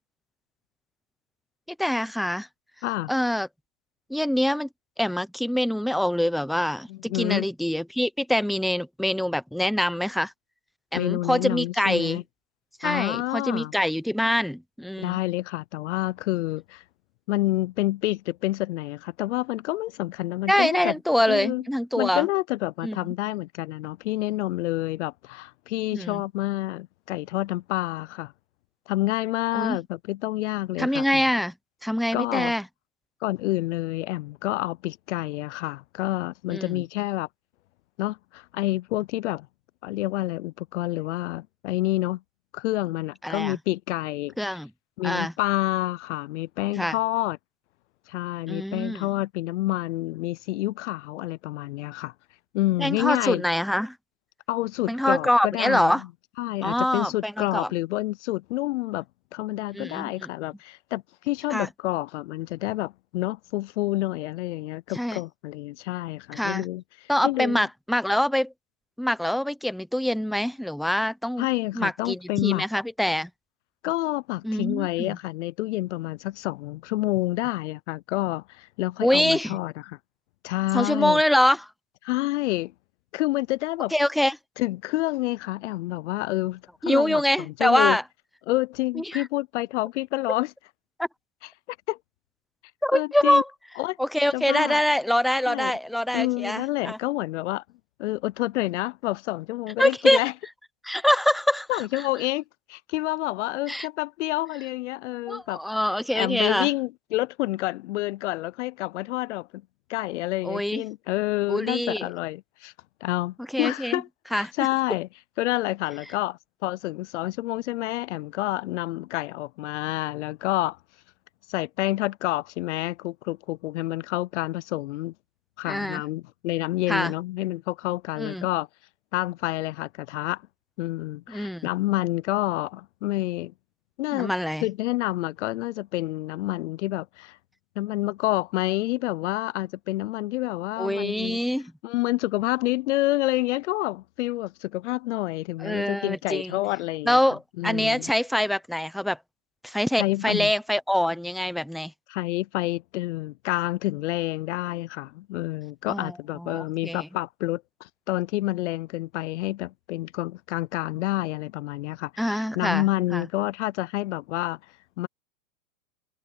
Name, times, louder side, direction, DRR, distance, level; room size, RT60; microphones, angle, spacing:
voice 1, 1.7-2.5 3.1-3.5 4.1-4.7 5.0-10.3 10.9-12.2 12.8-15.2 20.5-22.3 22.8-23.1 25.9-26.2 29.5-29.8 30.8-31.5 31.8-32.7 36.5-36.8 43.2-43.6 44.4-44.7 45.0-45.3 46.8-46.9 48.5-49.1 52.8-54.0 54.9-56.0 56.6-57.7 59.7-60.3 61.5-61.7 64.9-65.2 66.3-66.6 67.1-68.5 69.0-71.5 71.7-73.3 74.4-75.2 79.0-79.6 80.7-81.7 83.9-84.4 86.8-88.0 89.0-89.2 91.0-91.1 92.8-93.5 94.0-97.0 99.8-100.3 100.8-102.0 103.7-103.9 105.3-106.7 110.4-110.8 111.5-112.1 113.5-114.0 114.3-114.7 125.7-126.0 126.9-127.1 128.2-128.5 131.3-131.7 134.1-134.7 140.8-141.7 145.6-146.6 147.1-149.2 149.6-151.9 155.9-157.1 162.2-162.8 163.1-163.3, left 1 dB, ahead, 0.6 m, -25 dB
voice 2, 6.9-7.5 10.9-12.2 12.8-13.7 15.0-16.8 17.3-21.0 21.3-21.6 22.0-28.3 28.9-31.2 32.1-32.5 33.2-37.3 38.0-39.5 39.8-42.2 42.5-44.5 45.0-47.4 48.1-52.1 52.5-53.4 54.5-56.0 56.4-59.0 59.3-67.7 71.4-72.6 73.8-80.0 80.4-81.2 82.0-82.7 83.1-83.9 84.6-88.0 88.5-90.5 91.9-92.0 92.9-93.4 93.8-94.0 94.3-94.8 95.5-95.7 96.1-97.6 98.0-100.3 101.7-102.4 102.7-105.6 106.1-109.6 109.9-112.7 113.0-115.1 115.4-120.8 121.5-125.1 125.6-128.7 129.1-130.4 130.8-133.5 134.0-134.3 134.6-137.4 137.8-141.4 141.8-147.2 147.6-148.1 150.0-150.5 152.1-164.6 165.0-165.1, left 18 dB, 60° left, 0.6 m, -28 dB
open air
hypercardioid pair, 140°, 40 cm